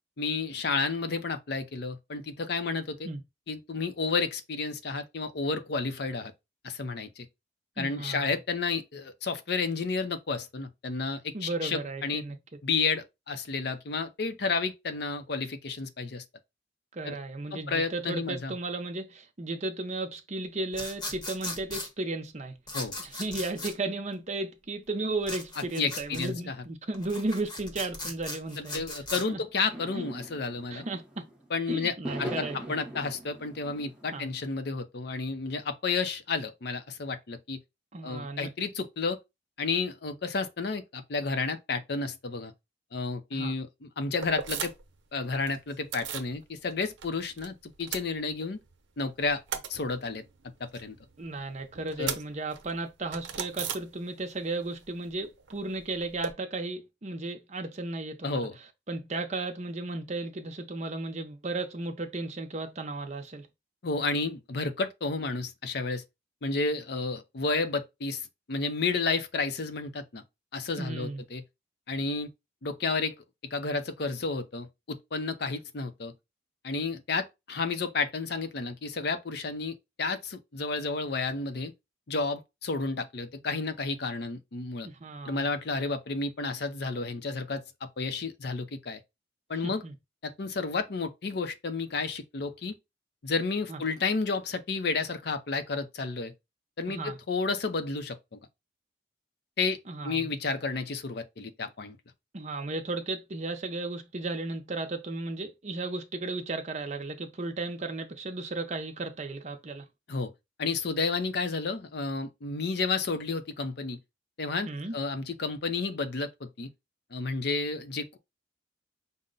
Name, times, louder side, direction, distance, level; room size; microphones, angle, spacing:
voice 1, 0.2-3.1 3.5-6.3 6.6-7.3 7.8-12.2 12.6-16.2 17.0-17.2 17.5-18.5 22.7-23.0 25.8-26.6 28.6-30.8 31.5-31.9 32.2-37.6 38.0-39.2 39.6-42.5 42.9-44.7 45.1-48.6 49.0-49.4 49.7-50.2 50.6-51.0 52.0-52.2 58.2-58.5 63.8-66.0 66.4-70.2 70.5-71.4 71.9-72.3 72.6-73.1 73.5-76.1 76.6-81.7 82.1-84.9 85.2-89.0 89.5-89.8 90.2-92.8 93.2-96.3 96.8-98.4 99.6-99.8 100.0-102.0 110.1-110.3 110.6-114.0 114.4-116.7 117.1-118.2, left 4 dB, 60° left, 0.6 m, -31 dB
voice 2, 7.8-8.4 11.3-12.4 16.9-22.6 23.0-28.9 29.3-29.4 29.9-30.1 30.7-31.2 31.7-32.6 34.1-34.3 37.9-38.5 43.3-43.6 51.2-58.5 58.9-63.5 70.8-71.2 84.8-85.5 89.6-89.9 93.7-93.8 96.9-97.2 99.9-100.3 102.3-109.9 114.7-114.9, right 2 dB, 35° right, 0.7 m, -35 dB
sound 1, 20.7-21.9 22.7-23.7 25.2-26.3 26.9-29.2, left 1 dB, 25° left, 0.9 m, -38 dB
sound 2, 29.7-31.5 32.0-34.3, equal, 5° right, 0.8 m, -41 dB
sound 3, 44.2-45.0 45.2-46.3 46.7-47.5 47.7-48.7 49.1-54.4 54.7-56.3, right 7 dB, 80° right, 0.8 m, -38 dB
5.3 x 2.1 x 3.8 m
head